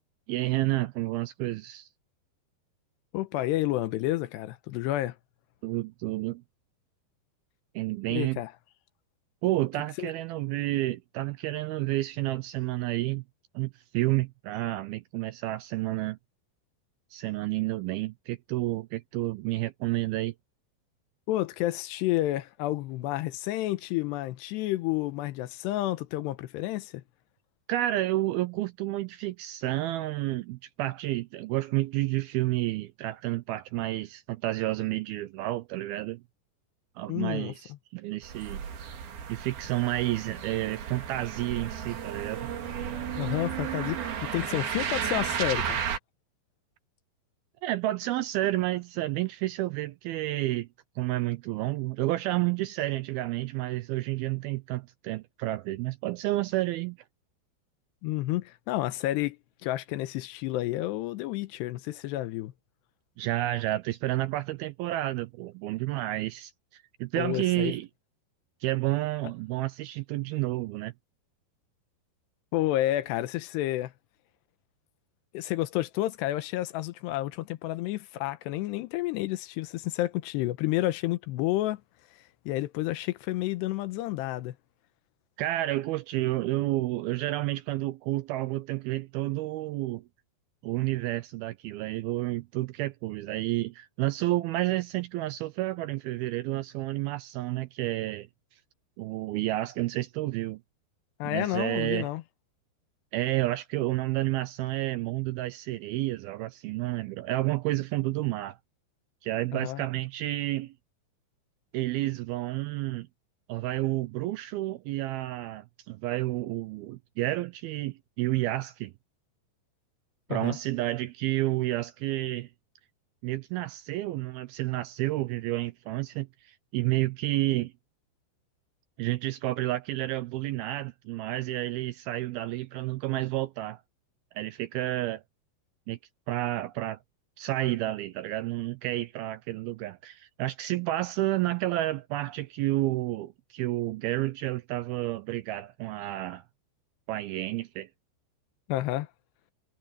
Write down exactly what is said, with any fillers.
E aí, Renan, como vão as coisas? Opa, e aí, Luan, beleza, cara? Tudo jóia? Tudo, tudo indo E aí, bem. cara? Pô, eu O que que tava você... querendo ver, tava querendo ver esse final de semana aí um filme pra meio que começar a semana, semana indo bem. O que que tu, o que que tu me recomenda aí? Pô, tu quer assistir é, algo mais recente, mais antigo, mais de ação? Tu tem alguma preferência? Cara, eu, eu curto muito ficção, de parte, eu gosto muito de, de filme tratando parte mais fantasiosa medieval, tá ligado? Algo Hum, mais nossa. nesse, de ficção mais é, fantasia em si, tá ligado? Aham, fantasia. E tem que ser um filme ou pode ser uma série, cara? É, pode ser uma série, mas é bem difícil eu ver, porque como é muito longo. Eu gostava muito de série antigamente, mas hoje em dia não tem tanto tempo pra ver. Mas pode ser uma série aí. Uhum. Não, a série que eu acho que é nesse estilo aí é o The Witcher, não sei se você já viu. Já, já, tô esperando a quarta temporada, pô, bom demais. E pior Pô, essa aí... que, que é bom, bom assistir tudo de novo, né? Pô, é, cara, você... Você você gostou de todas, cara? Eu achei as, as últimas, a última temporada meio fraca, nem, nem terminei de assistir, vou ser sincero contigo. A primeira eu achei muito boa, e aí depois eu achei que foi meio dando uma desandada. Cara, eu curti. Eu, eu, eu geralmente, quando eu curto algo, eu tenho que ver todo o o universo daquilo. Aí vou em tudo que é coisa. Aí lançou, o mais recente que lançou foi agora em fevereiro, lançou uma animação, né? Que é o Yasuke, eu não sei se tu viu, Ah, é? mas Não, não vi é, não. é, eu acho que o nome da animação é Mundo das Sereias, algo assim, não lembro. É alguma coisa Fundo do Mar, que aí Ah, basicamente eles vão, vai o bruxo e a, vai o, o Geralt e, e o Yasuke para uma aham. cidade que o Yasuke meio que nasceu, não lembro se ele nasceu ou viveu a infância, e meio que a gente descobre lá que ele era bulinado e tudo mais, e aí ele saiu dali para nunca mais voltar. Aí ele fica meio que pra, pra sair dali, tá ligado? Não, não quer ir para aquele lugar. Acho que se passa naquela parte que o, que o Garrett ele tava brigado com a, com a Yennefer. Aham.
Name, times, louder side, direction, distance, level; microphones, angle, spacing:
voice 1, 0.3-1.9 5.6-6.4 7.8-8.4 9.4-13.2 13.6-16.2 17.1-20.3 27.7-36.2 37.0-38.6 39.3-42.5 47.6-50.7 51.0-57.0 63.2-67.9 68.6-70.9 85.4-90.0 90.6-98.3 99.0-100.6 101.2-102.1 103.1-108.6 109.2-110.7 111.7-113.1 113.5-118.9 120.3-122.5 123.2-127.7 129.0-133.8 134.4-135.2 135.9-136.0 136.3-137.0 137.4-146.4 147.1-147.9, right 17 dB, 80° right, 2.2 m, -30 dB
voice 2, 3.1-5.1 8.1-8.5 10.0-10.1 21.3-27.0 37.1-37.5 43.2-45.8 58.0-59.4 59.6-62.5 67.2-67.7 72.5-73.9 75.3-81.8 82.5-84.5 101.2-102.2 109.5-109.8 120.3-120.6 148.7-149.1, left 16 dB, 85° left, 2.9 m, -30 dB
sound 1, 38.2-46.0, right 8 dB, 65° right, 4.0 m, -34 dB
omnidirectional pair, 4.9 m